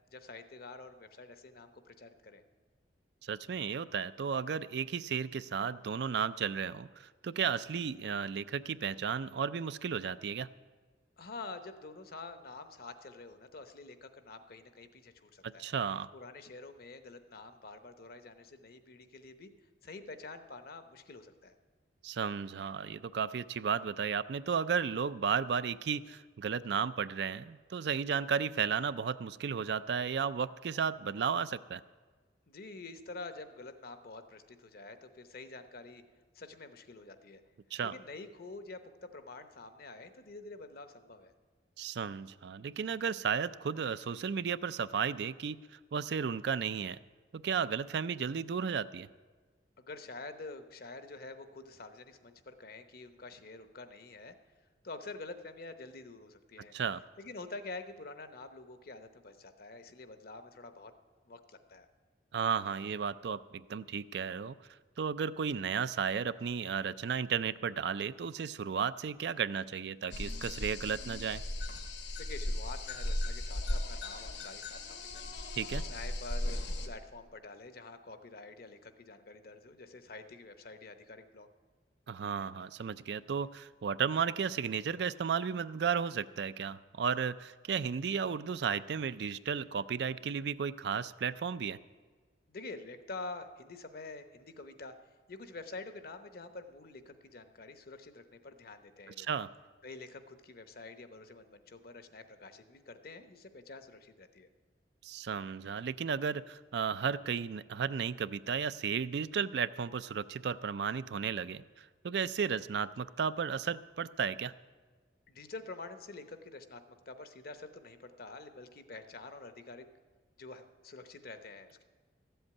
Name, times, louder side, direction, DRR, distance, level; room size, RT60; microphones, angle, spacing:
voice 1, 0.1-2.4 11.2-15.6 16.1-19.5 19.8-21.5 32.5-36.0 36.3-37.4 37.8-41.3 49.8-54.3 54.8-56.7 57.2-60.9 61.3-61.9 72.2-75.2 75.5-76.6 76.8-81.5 92.5-94.9 95.3-99.3 99.8-104.5 115.3-116.8 117.1-119.8 120.4-121.8, left 3 dB, 55° left, 9 dB, 0.9 m, -47 dB
voice 2, 3.2-10.5 15.6-16.1 22.0-31.8 37.7-37.9 41.8-47.0 47.3-49.1 56.7-57.0 62.3-64.6 65.0-71.4 75.6-75.8 82.1-91.8 99.2-99.5 105.0-114.5, right 6 dB, 65° right, 15 dB, 0.4 m, -34 dB
sound 1, 70.1-76.9, left 1 dB, 75° left, 1.3 m, -37 dB
13.5 x 8.0 x 8.5 m, 1.4 s
head